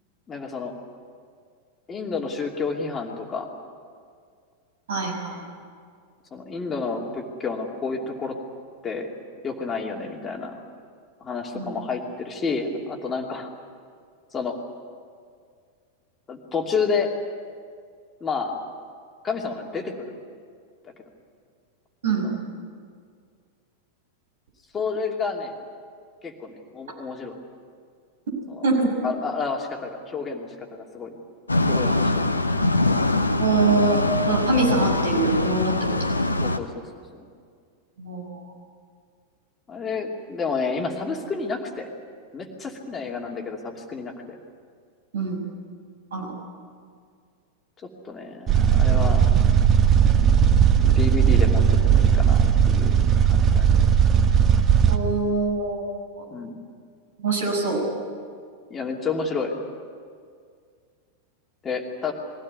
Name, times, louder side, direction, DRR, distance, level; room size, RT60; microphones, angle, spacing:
voice 1, 0.3-0.7 1.9-3.5 6.3-8.4 8.8-9.1 9.4-10.5 11.2-13.5 14.3-14.6 16.3-17.1 18.2-18.6 19.2-20.1 22.2-22.3 24.7-25.5 26.2-27.3 28.5-28.6 29.0-31.2 31.7-32.2 36.4-37.3 39.7-41.9 42.3-44.1 47.8-49.2 50.8-52.9 53.2-53.8 56.3-56.6 58.7-59.5 61.6-62.1, left 4 dB, 20° left, 2 dB, 2.7 m, -30 dB
voice 2, 4.9-5.4 11.5-11.7 22.0-22.3 28.6-28.9 33.4-34.0 34.3-36.1 38.0-38.4 45.1-45.4 46.1-46.3 54.9-55.8 56.2-56.3 57.2-57.8, right 3 dB, 60° right, 1 dB, 6.0 m, -24 dB
sound 1, 31.5-36.6, left 2 dB, 80° left, 1.0 m, -23 dB
sound 2, 48.5-55.0, right 8 dB, 30° right, 1.4 m, -17 dB
22.5 x 16.5 x 9.6 m, 2.1 s
figure-of-eight pair, 90°, 0 cm